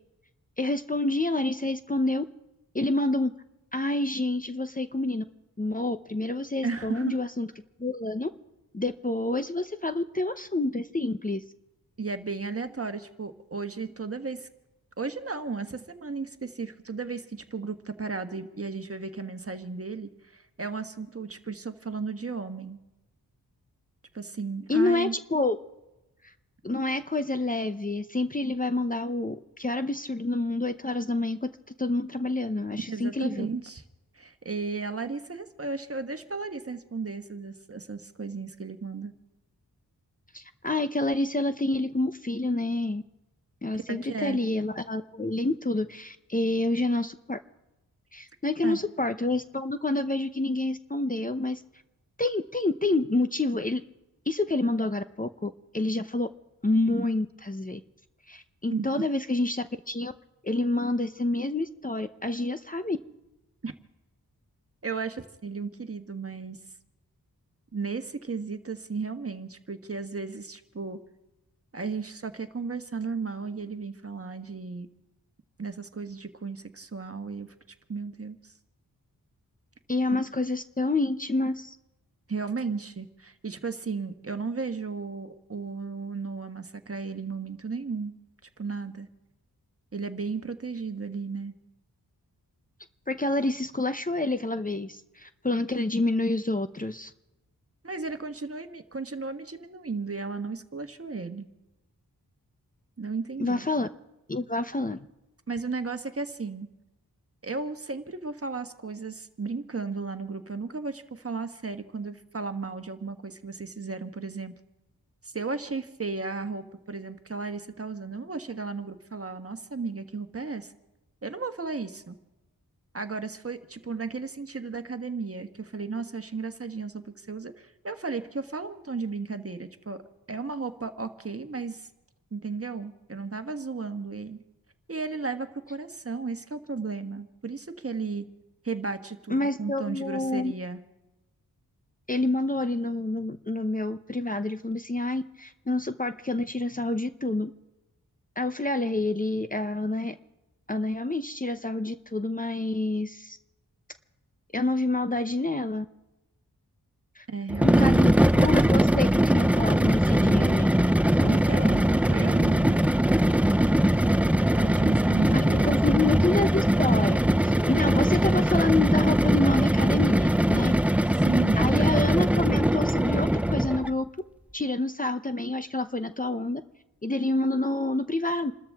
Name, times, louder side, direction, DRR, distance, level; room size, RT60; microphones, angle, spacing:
voice 1, 0.6-2.2 2.7-3.3 3.7-5.2 5.6-7.5 7.8-8.3 8.7-11.4 24.7-25.6 26.6-31.5 31.8-33.5 40.3-43.0 43.6-47.4 48.1-51.6 52.2-53.8 54.3-56.3 56.6-57.8 58.3-60.1 60.4-63.0 79.9-81.8 93.1-97.1 103.4-103.9 104.3-105.1 139.3-140.5 142.1-147.5 148.4-150.1 150.7-153.4 154.5-155.9 157.2-157.3 157.6-160.7 161.2-161.4 165.3-170.7 171.6-174.0 174.5-176.6 177.0-178.5, left 2 dB, 20° left, 10 dB, 0.8 m, -28 dB
voice 2, 6.6-7.2 12.0-14.5 15.0-22.8 24.1-25.1 32.9-33.8 34.1-39.1 43.9-44.4 48.6-48.8 58.7-58.9 63.6-63.7 64.8-66.6 67.7-71.0 71.7-74.9 75.6-77.5 77.9-78.5 82.3-88.1 88.6-89.1 89.9-91.5 97.8-101.5 103.0-103.6 105.5-106.7 107.4-114.5 115.2-120.7 121.2-122.2 122.9-130.0 130.3-131.9 132.3-134.4 134.9-138.2 138.6-140.8 157.3-158.0 161.3-163.0 164.6-165.8 171.2-171.7, right 4 dB, 35° right, 8 dB, 1.4 m, -34 dB
sound 1, 157.5-173.9, right 1 dB, 5° right, 0.6 m, -21 dB
28.0 x 13.0 x 3.6 m, 0.99 s
cardioid pair, 50°, 38 cm